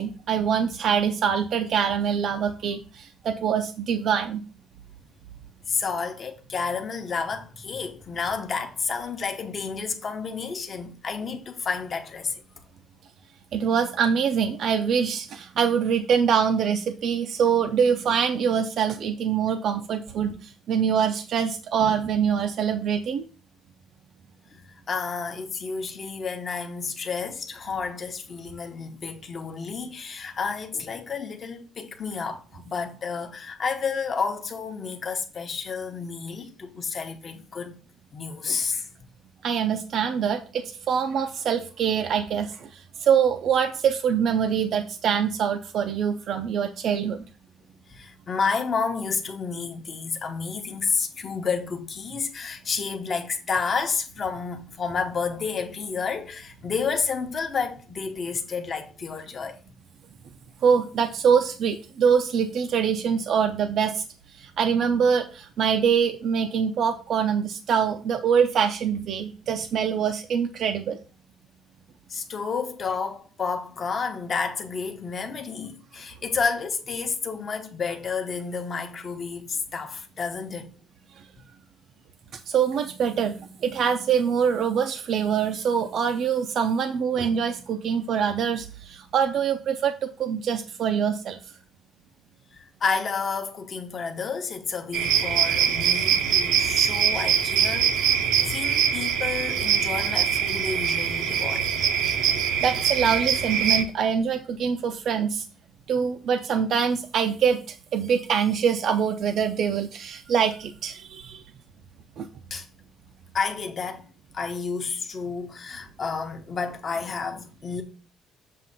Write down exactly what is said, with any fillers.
I once had a salted caramel lava cake that was divine. Salted caramel lava cake. Now that sounds like a dangerous combination. I need to find that recipe. It was amazing. I wish I would written down the recipe. So, do you find yourself eating more comfort food when you are stressed or when you are celebrating? Uh, it's usually when I'm stressed or just feeling a little bit lonely. Uh, it's like a little pick me up. But uh, I will also make a special meal to celebrate good news. I understand that it's form of self-care, I guess. So, what's a food memory that stands out for you from your childhood? My mom used to make these amazing sugar cookies shaped like stars from for my birthday every year. They were simple but they tasted like pure joy. Oh, that's so sweet. Those little traditions are the best. I remember my day making popcorn on the stove the old-fashioned way. The smell was incredible. Stove top popcorn, that's a great memory. It always tastes so much better than the microwave stuff, doesn't it? So much better. It has a more robust flavor. So, are you someone who enjoys cooking for others, or do you prefer to cook just for yourself? I love cooking for others. It's a way for me to show I care. Seeing people enjoy my food is really rewarding. That's a lovely sentiment. I enjoy cooking for friends too, but sometimes I get a bit anxious about whether they will like it. I get that. I used to, um, but I have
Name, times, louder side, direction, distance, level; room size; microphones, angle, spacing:
voice 1, 0.0-4.4 13.5-23.2 39.4-47.3 60.6-64.0 64.3-71.0 82.3-91.4 102.6-105.5 105.9-111.4 112.2-112.3, right 7 dB, 50° right, 0.4 m, -24 dB
voice 2, 5.7-12.4 24.5-37.7 38.1-38.9 47.9-59.6 72.1-80.7 92.5-98.1 98.4-101.9 112.5-112.7 113.3-114.1 114.3-117.8, left 5 dB, 30° left, 0.8 m, -30 dB
sound 1, 94.9-103.8, right 8 dB, 85° right, 0.7 m, -23 dB
7.4 x 2.5 x 5.4 m
cardioid pair, 165°, 0 cm